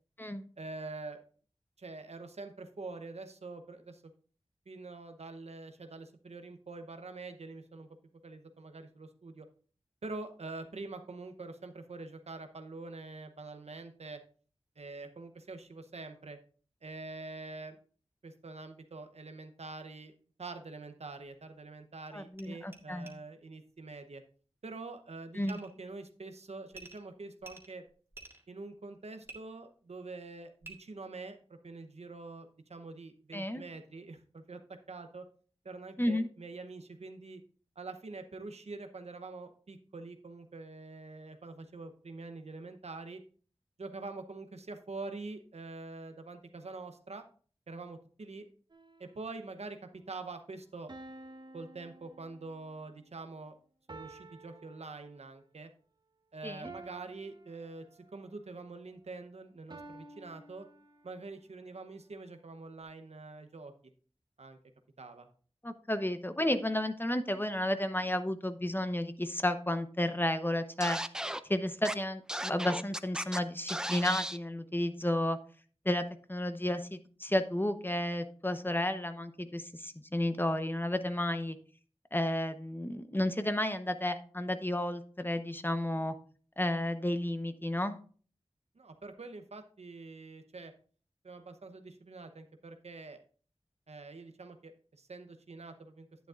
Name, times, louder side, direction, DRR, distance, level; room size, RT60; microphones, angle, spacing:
voice 1, 0.6-1.2 1.8-4.0 4.7-7.9 8.2-9.5 10.0-14.2 14.8-16.4 16.8-17.8 18.2-20.1 20.4-24.2 24.6-27.8 28.5-35.3 35.6-37.4 37.8-43.2 43.8-47.2 47.7-48.5 49.0-49.8 50.1-50.9 51.5-53.6 53.9-55.7 56.3-60.7 61.0-63.7 64.4-64.6 65.0-65.3 88.7-90.7 91.2-93.2 93.9-94.7 95.0-96.1, right 3 dB, 85° right, 7 dB, 0.8 m, -45 dB
voice 2, 22.1-23.1 25.4-25.6 33.3-33.6 36.0-36.3 56.4-56.7 65.6-71.0 71.5-75.4 75.8-81.6 82.1-86.1 86.6-88.0, left 1 dB, 20° left, 9 dB, 0.8 m, -32 dB
sound 1, 22.1-22.2 22.3-22.4 22.7-22.8 23.1-23.2 25.5-25.7 26.7-27.0 27.4-28.4 29.3-29.4 30.6-30.7, right 3 dB, 20° right, 1.9 m, -49 dB
sound 2, 48.7-49.5 50.9-52.7 53.9-55.5 56.6-58.3 59.7-61.3, right 2 dB, 45° right, 1.0 m, -52 dB
Scratching (performance technique), 70.8-71.4 71.9-72.0 72.3-73.4 73.7-74.4, right 1 dB, 5° right, 0.5 m, -35 dB
10.5 x 9.0 x 2.5 m, 0.43 s
wide cardioid pair, 45°, 11 cm